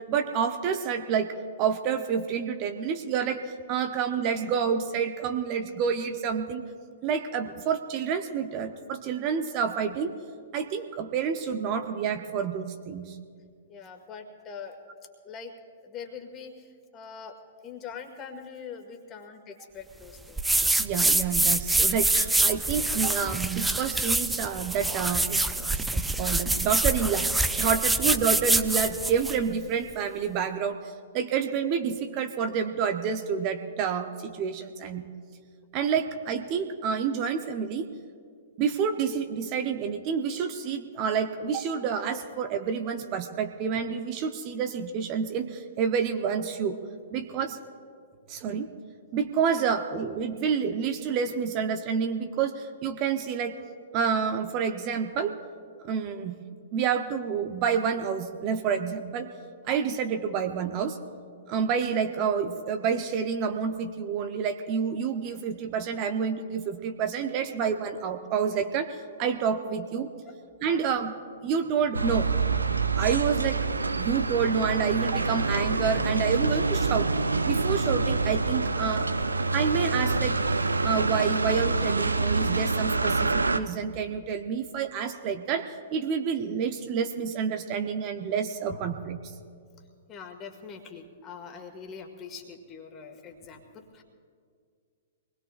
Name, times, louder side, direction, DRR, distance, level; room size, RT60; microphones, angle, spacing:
voice 1, 0.1-3.4 3.7-6.6 7.0-10.1 10.5-13.2 20.8-27.3 27.6-30.8 31.1-35.1 35.7-37.9 38.6-46.8 47.1-47.6 48.3-48.7 49.1-53.5 53.9-55.3 55.8-56.4 56.7-59.3 59.7-61.0 61.5-70.1 70.6-71.1 71.4-72.3 73.0-73.6 74.0-77.1 77.4-79.1 79.5-80.4 80.8-89.2, right 7 dB, 35° right, 7 dB, 0.9 m, -28 dB
voice 2, 13.7-14.8 15.2-15.5 15.8-17.3 17.6-20.4 27.7-27.8 70.2-70.3 70.6-70.8 90.1-94.0, left 6 dB, 25° left, 4 dB, 1.9 m, -43 dB
sound 1, 20.4-29.4, right 2 dB, 5° right, 0.5 m, -25 dB
sound 2, 71.9-83.6, right 3 dB, 85° right, 0.6 m, -26 dB
25.0 x 20.5 x 2.5 m, 2.1 s
figure-of-eight pair, 110°, 0 cm